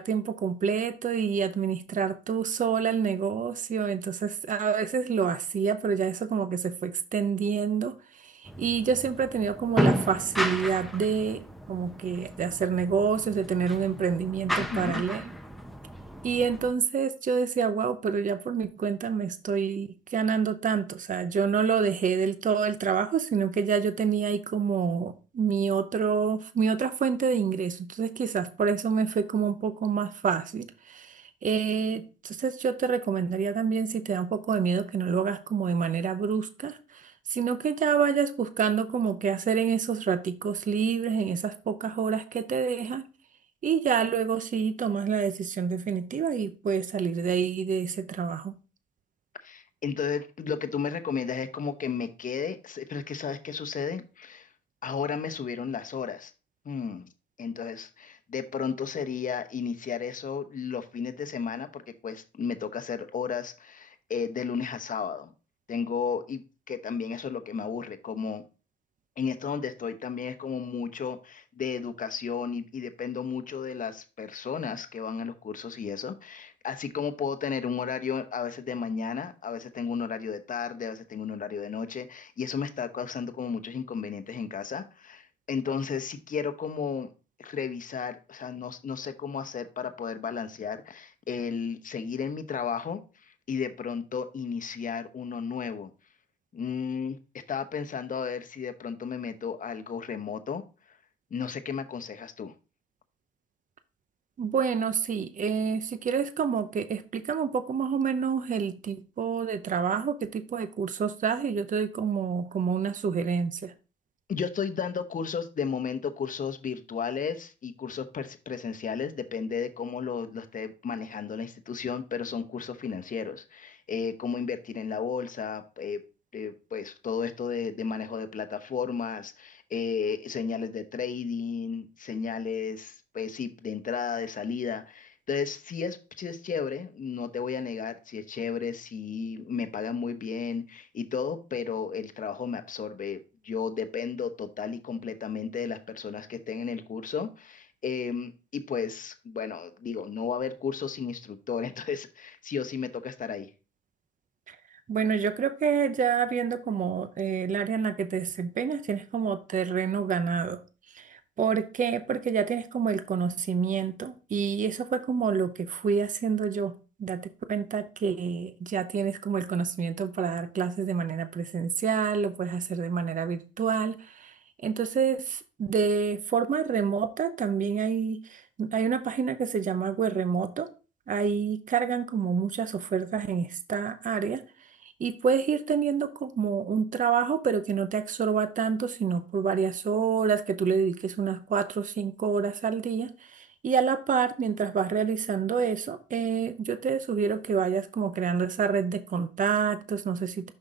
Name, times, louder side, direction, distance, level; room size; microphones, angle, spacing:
voice 1, 0.0-15.2 16.2-43.0 43.6-48.6 104.4-113.7 154.5-154.6 154.9-160.6 160.9-174.3 174.6-180.7 181.1-184.4 184.8-200.5, right 6 dB, 40° right, 0.7 m, -28 dB
throwing stuff, 8.5-16.7, equal, ahead, 0.8 m, -33 dB
voice 2, 14.6-15.0 49.4-54.5 54.8-56.3 56.6-57.1 57.4-65.3 65.7-66.4 66.7-68.4 69.2-87.1 87.4-95.9 96.5-97.2 97.5-100.6 101.3-102.5 114.3-126.0 126.3-153.5, left 6 dB, 40° left, 0.9 m, -33 dB
5.8 x 5.4 x 3.7 m
cardioid pair, 90°, 20 cm